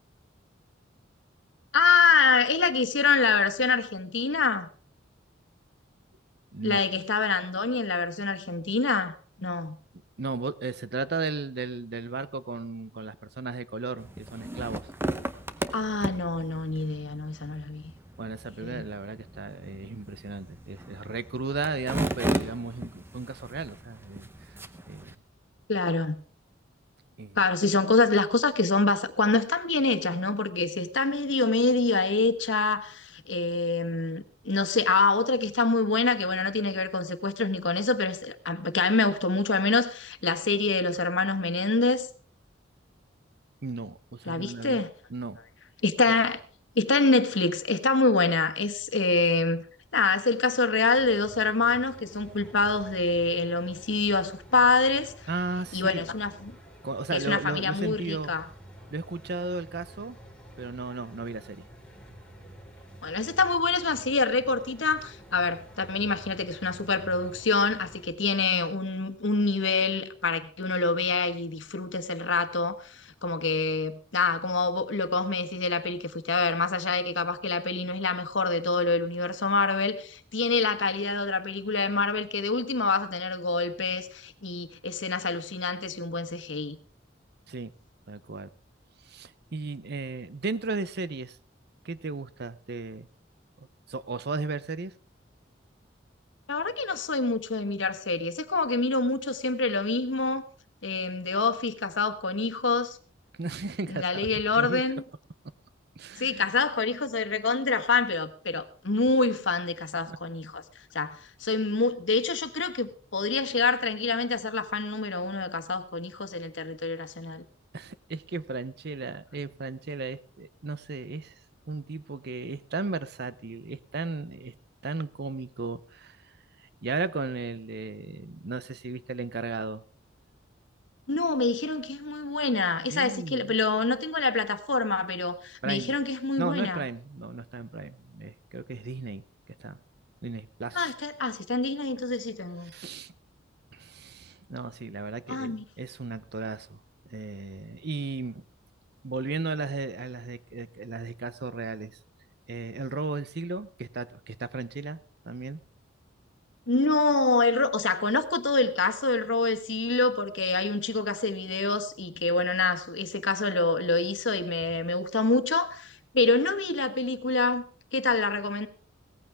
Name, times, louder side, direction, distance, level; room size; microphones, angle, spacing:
voice 1, 1.7-4.7 6.6-9.8 15.7-17.9 18.6-18.8 25.7-26.2 27.3-42.1 44.2-44.9 45.8-46.4 46.7-49.6 49.9-55.3 55.7-56.5 57.1-58.4 63.0-86.8 96.5-100.4 100.8-103.0 103.9-105.0 106.2-110.6 110.9-117.4 131.1-136.9 140.7-142.7 145.3-145.6 156.7-167.6 167.9-168.7, left 3 dB, 90° left, 1.4 m, -26 dB
voice 2, 10.2-14.9 18.2-24.3 24.9-25.1 27.2-27.4 43.6-44.8 45.1-45.4 55.3-56.1 56.8-58.3 58.9-60.2 60.6-61.6 87.5-87.7 88.1-88.5 89.1-91.4 91.8-93.1 93.9-94.9 103.4-104.8 106.0-106.4 110.1-110.2 117.7-121.3 121.7-124.5 124.8-126.2 126.8-129.8 132.9-133.5 135.6-135.9 136.4-139.2 139.6-139.8 140.2-140.9 142.6-143.1 143.7-146.8 147.1-148.4 149.0-151.9 152.5-155.0 155.2-155.6, right 3 dB, 60° right, 0.7 m, -35 dB
sound 1, 14.0-25.1, right 1 dB, 15° right, 0.8 m, -36 dB
sound 2, 50.9-68.1, right 1 dB, 5° left, 4.8 m, -49 dB
17.5 x 14.5 x 3.5 m
head